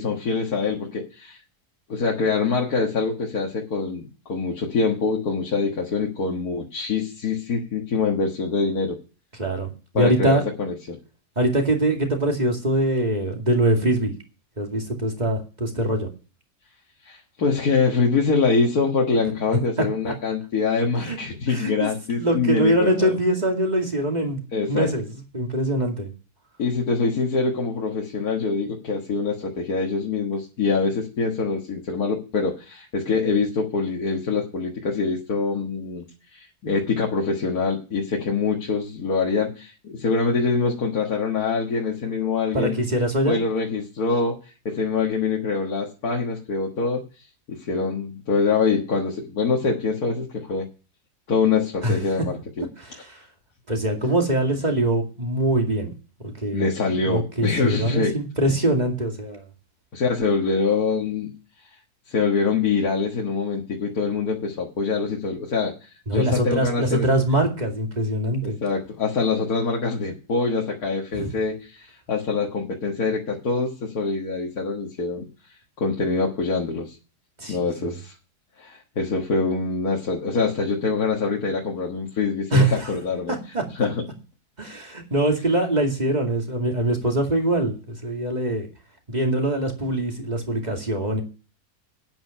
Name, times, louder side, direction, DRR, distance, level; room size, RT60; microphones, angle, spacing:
voice 1, 0.0-1.4 1.9-9.0 9.9-11.0 17.0-23.2 24.5-24.9 26.6-36.1 36.3-42.8 43.3-47.0 47.5-50.7 51.3-52.7 56.5-58.1 59.9-61.3 62.1-67.1 68.4-75.3 75.8-77.0 77.5-78.1 78.6-83.3 83.7-83.9, left 4 dB, 65° left, -1 dB, 2.0 m, -24 dB
voice 2, 9.4-9.7 10.0-10.4 11.4-14.1 14.6-16.1 20.0-20.1 21.0-21.2 21.5-21.9 22.1-24.4 24.7-26.1 42.5-43.4 51.8-52.0 52.8-53.2 53.7-55.9 56.2-56.7 57.0-59.4 66.1-68.6 71.1-71.3 77.4-77.7 82.5-82.9 83.3-83.7 84.6-88.7 89.1-91.2, right 1 dB, 25° right, 2 dB, 2.4 m, -23 dB
9.5 x 9.1 x 5.6 m, 0.35 s
omnidirectional pair, 1.7 m